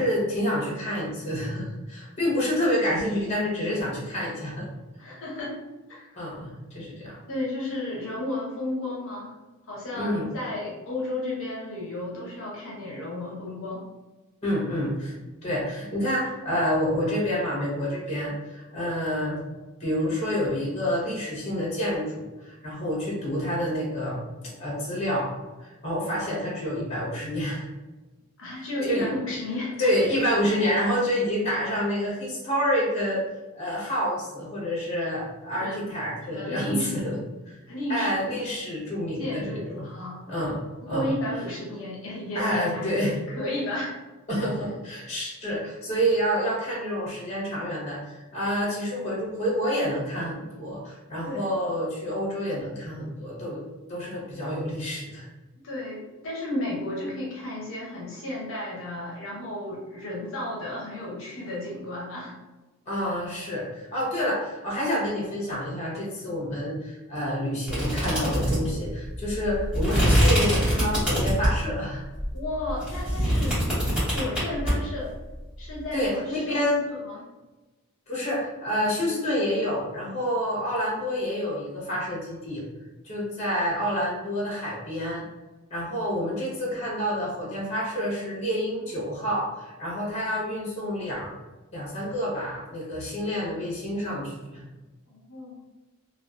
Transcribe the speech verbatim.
是挺想去看一次的，并不是特别感兴趣，但是只是想去看一下。嗯，就是这样。对，就是人文风光嘛，好像嗯。在欧洲这边旅游都是要看点人文风光。嗯嗯，对，你看，呃，我我这边嘛，美国这边，呃，比如说有一个历史性的建筑，然后我去读它的那个呃资料，然后发现它只有一百五十年。啊，只有一百五十年。对，一百五十年，然后就已经打上那个 historic 呃 house 或者是 architect 呃，这样历史子，历哎，史历史著名的建筑，这种，啊，嗯不过嗯。一百五十年也也也哎，还对。可以吧。是，所以要要看这种时间长远的。啊，其实回中回国也能看很多，然对。后去欧洲也能看很多，都都是比较有历史的。对，但是美国就可以看一些很现代的，然后人造的很有趣的景观啊。啊，是。哦，对了，我还想跟你分享一下这次我们，呃，旅行看到的东西，就是我们去坐那个火箭发射。哇，那那是火箭发射，是在那对，个休斯那边顿吗？不是，呃，休斯顿也有，然后奥兰多也有一个发射基地，就在奥兰多的海边。然后我们这次看到的火箭发射是猎鹰九号，然后它要运送两两三个吧，那个星链的卫星上去。哦。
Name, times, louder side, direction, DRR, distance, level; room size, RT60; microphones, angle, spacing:
voice 1, 0.0-4.7 6.2-7.2 9.9-10.3 14.4-15.2 15.4-19.4 19.8-24.2 24.6-25.3 25.6-27.7 28.5-29.1 29.8-33.2 33.5-37.2 37.9-39.8 40.3-41.1 42.3-43.2 44.3-53.6 53.9-55.3 57.1-57.2 62.9-72.0 75.9-76.8 78.1-82.6 83.0-85.2 85.7-91.3 91.7-94.6, equal, 30° left, -5 dB, 0.8 m, -28 dB
voice 2, 5.0-5.5 5.9-6.1 7.3-9.3 9.7-13.8 28.4-29.9 35.5-35.9 36.3-37.2 37.7-38.2 39.2-40.2 40.9-43.0 43.3-44.0 44.4-44.5 51.2-51.5 55.6-62.3 72.3-73.6 74.1-75.1 75.6-77.2 95.1-95.6, left 1 dB, 65° left, -5 dB, 0.6 m, -33 dB
sound 1, 67.7-71.7 72.2-74.7, equal, 5° right, 1.1 m, -24 dB
2.4 x 2.3 x 2.3 m, 1.2 s
head